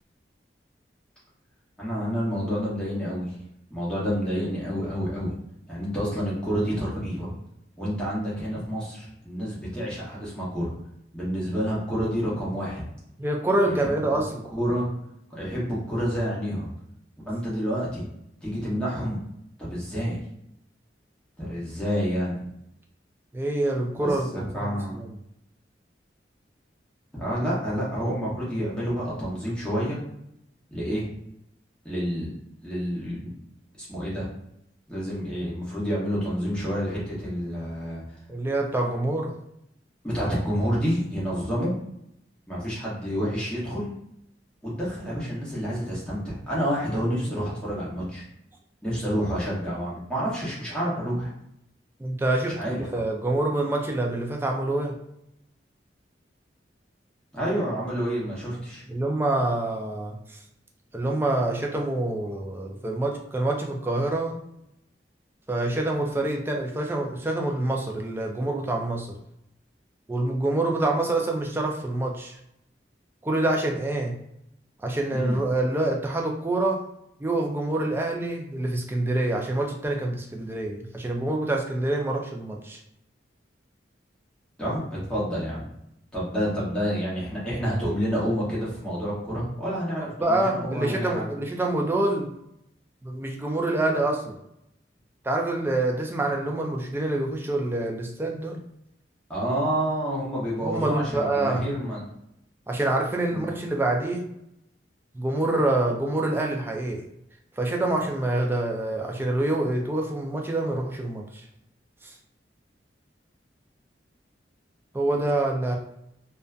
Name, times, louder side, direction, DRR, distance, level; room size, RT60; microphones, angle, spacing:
voice 1, 1.8-3.4 3.7-5.3 5.7-7.3 7.8-10.7 11.1-12.8 13.7-14.2 14.5-14.9 15.3-16.7 17.2-18.0 18.4-19.2 19.6-20.2 21.4-22.5 24.0-25.0 27.1-30.0 30.7-31.1 31.8-32.3 32.6-33.3 33.9-34.3 34.9-38.0 40.0-41.7 42.5-43.9 44.6-48.2 48.8-51.3 52.5-53.0 57.3-58.8 75.1-75.4 84.6-85.7 86.1-91.3 99.3-102.0 103.3-103.5, equal, 5° left, -8 dB, 0.7 m, -29 dB
voice 2, 13.2-14.4 23.3-25.1 38.3-39.3 52.0-55.0 58.9-60.4 60.9-64.3 65.5-69.1 70.1-72.4 73.2-74.2 74.8-76.8 77.2-82.8 90.2-92.3 93.0-94.4 95.2-98.6 100.6-101.7 102.7-104.3 105.1-107.0 107.6-111.4 112.0-112.1 114.9-115.8, right 2 dB, 15° right, 1 dB, 0.3 m, -26 dB
2.5 x 2.2 x 2.3 m, 0.79 s
head